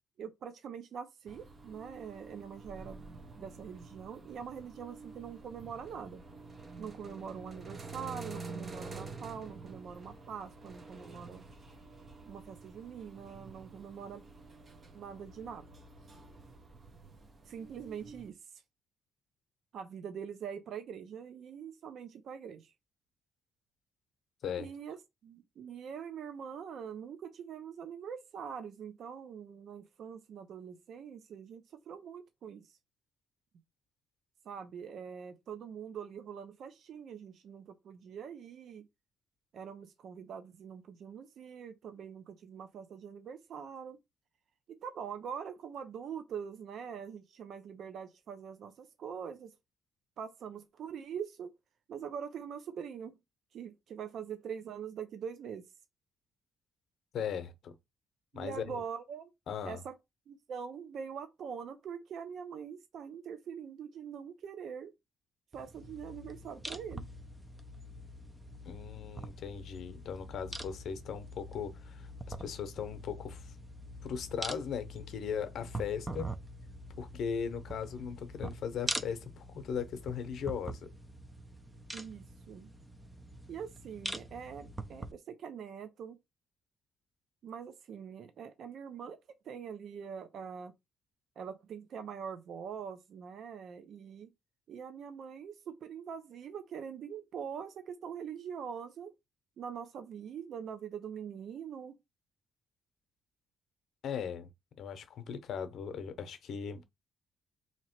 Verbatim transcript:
eu praticamente nasci, né, minha mãe já era dessa religião, e é uma religião assim que não comemora nada. Não comemora um aniversário, não comemora um Natal, não comemora uma Páscoa, não comemora uma festa junina, não comemora nada de nada. Simplesmente isso. A vida deles é ir para a igreja e somente ir para a igreja. Certo. E, e eu e minha irmã nunca tivemos aniversários, então na infância e na adolescência a gente sofreu muito com isso. Sabe, é, todo mundo ali rolando festinha, a gente nunca podia ir, éramos convidados e não podíamos ir, também nunca tive uma festa de aniversário. E tá bom, agora como adultas, né, a gente tinha mais liberdade de fazer as nossas coisas, passamos por isso, mas agora eu tenho meu sobrinho, que, que vai fazer três anos daqui dois meses. Certo. E Mas é. agora Ah, essa confusão veio à tona porque a minha mãe está interferindo de não querer festa de aniversário para ele. hum, entendi. Então, no caso, vocês estão um pouco. As pessoas estão um pouco frustradas, né? Quem queria a festa, porque, no caso, não estão querendo fazer a festa por conta da questão religiosa. Isso. E assim, é, é- eu sei que é neto, mas assim, é, é minha irmã que tem ali a, a- ela tem que ter a maior voz, né? E, e a minha mãe super invasiva, querendo impor essa questão religiosa na nossa vida, na vida do menino. É, eu acho complicado. Eu acho que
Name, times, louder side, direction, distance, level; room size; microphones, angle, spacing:
voice 1, 0.2-3.0 3.4-6.2 6.8-11.4 12.3-14.2 14.9-15.7 17.5-18.4 19.7-22.7 24.6-32.8 34.4-38.9 39.5-44.0 44.7-49.5 50.2-51.5 51.9-53.2 53.5-55.7 58.3-59.3 59.6-59.9 60.3-64.9 65.5-67.1 81.9-82.7 83.5-86.2 87.4-89.2 89.4-90.7 91.4-94.3 94.7-99.1 99.6-102.0, right 7 dB, 65° right, 0.5 m, -43 dB
sound 1, 1.3-18.3, right 3 dB, 40° right, 0.9 m, -49 dB
voice 2, 57.1-57.7 58.3-58.8 59.5-59.8 68.6-73.5 74.0-76.3 77.0-80.9 104.0-104.5 104.8-106.8, left 7 dB, 65° left, 0.7 m, -38 dB
sound 2, 65.5-85.1, right 1 dB, 15° right, 0.6 m, -44 dB
2.9 x 2.8 x 4.3 m
cardioid pair, 90°, 0 cm